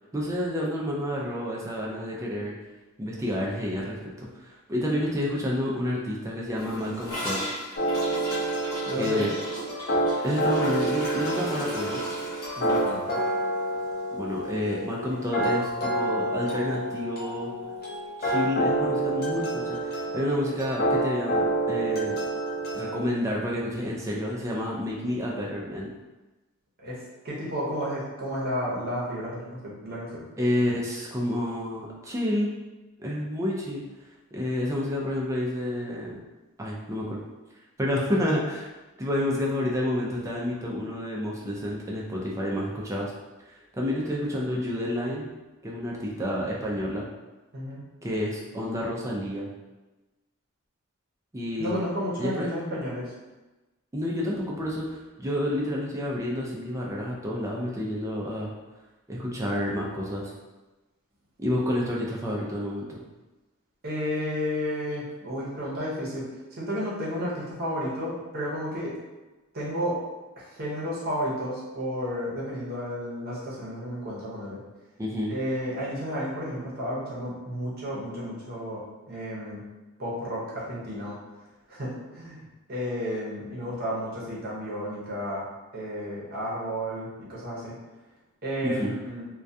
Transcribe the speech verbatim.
No sé, de dónde más me agarró esa ganas de querer investigar y al respecto. Y también estoy escuchando un artista que se llama Malcolm Scott, que es de Estados Unidos y nunca me acuerdo. No me encanta. Bueno, eh, Malcolm Todd es tipo alternativo, chill, es una música muy escucha. Hay una música que te voy a eh, recomendar para que escuches en serio, que se llama Make Me a Better Man. Es, ¿qué tipo, cómo es, cómo es la, las vibras de la canción? de la canción? Es como chill, es muy chill. Eh, esa música, por ejemplo, dice. Ay, no me acuerdo. Pero, tipo, mi música favorita del momento está en mi top uno de Most Decent en Spotify, más escuchadas. También estoy escuchando Jude Line, que es una artista española, Ujú. que es Onda Rosalía. No Y conozco muchos ella, artistas pre- españoles. no, yo tampoco, por eso yo literalmente estoy abriendo así mis barreras a todos lados, me estoy yendo a escuchar más cosas. ¿Y vos cuál es tu artista favorito del momento? Eh, uy, pregunta difícil. Siento que no tengo un artista favorito, pero como que tengo géneros favoritos por dependiendo de la situación en la que me encuentro, ponerle. Ujú. Eh, a inicios de año, por ejemplo, estaba escuchando mucho, mucho, mucho em, pop rock argentino. Em, y me gustaba mucho así, Tan Biónica, eh, Árbol y cosas así. Ujú. Em,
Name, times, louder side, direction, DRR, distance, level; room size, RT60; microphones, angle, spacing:
voice 1, 0.1-2.5 3.0-7.4 9.0-9.3 10.2-12.0 14.1-17.5 18.2-22.2 22.7-25.9 30.4-32.5 33.0-33.8 34.3-36.2 36.6-37.2 37.8-38.7 39.0-43.1 43.5-45.3 45.6-47.1 48.0-49.5 51.3-51.7 52.2-52.8 53.9-58.5 59.1-60.3 61.4-63.0 75.0-75.3 88.6-88.9, left 1 dB, 15° right, -3 dB, 0.4 m, -29 dB
Gurgling / Toilet flush, 6.6-14.8 15.1-15.2 15.5-15.9 16.2-16.3 16.6-16.7 17.7-17.8, equal, 20° left, 0.8 m, -37 dB
sound 1, 7.8-23.0, right 1 dB, 45° left, 0.6 m, -28 dB
voice 2, 8.8-9.3 12.6-13.2 26.8-27.0 27.2-30.2 47.5-47.8 51.6-53.1 63.8-68.9 69.5-70.0 70.4-74.6 75.3-79.6 80.0-81.2 81.7-85.5 85.7-87.8 88.4-89.2, equal, 45° right, -6 dB, 0.7 m, -32 dB
2.3 x 2.2 x 2.6 m, 1.1 s
head